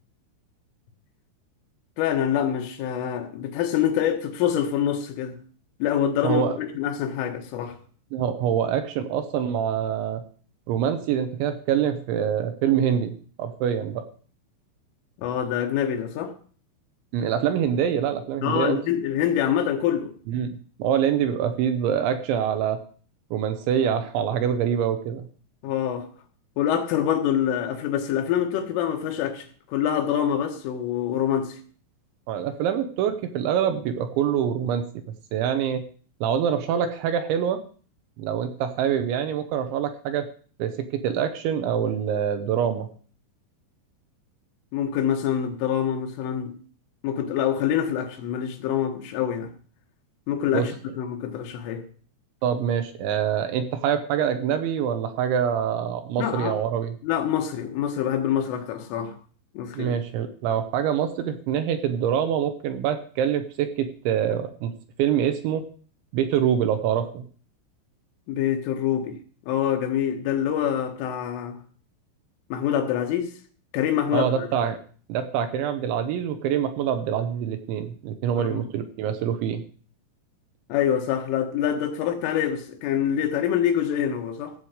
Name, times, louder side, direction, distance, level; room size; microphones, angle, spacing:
voice 1, 2.0-5.4 5.8-7.8 15.2-16.3 18.4-20.1 25.6-26.1 26.6-31.6 44.7-46.5 47.0-49.5 50.3-51.8 56.2-56.5 57.0-59.2 59.6-60.0 68.3-69.2 69.5-71.6 72.5-73.3 73.7-74.5 78.4-78.6 80.7-84.5, left 9 dB, 75° left, 3.8 m, -25 dB
voice 2, 6.2-6.6 8.1-10.2 10.7-14.1 17.1-18.8 20.3-22.8 23.3-25.3 32.3-34.9 35.3-35.8 36.2-37.6 38.2-40.3 40.6-42.9 50.5-50.7 52.4-57.0 59.7-64.7 65.0-65.6 66.1-67.2 74.1-74.8 75.1-79.6, right 9 dB, 75° right, 3.0 m, -25 dB
15.0 x 5.0 x 8.1 m
omnidirectional pair, 5.9 m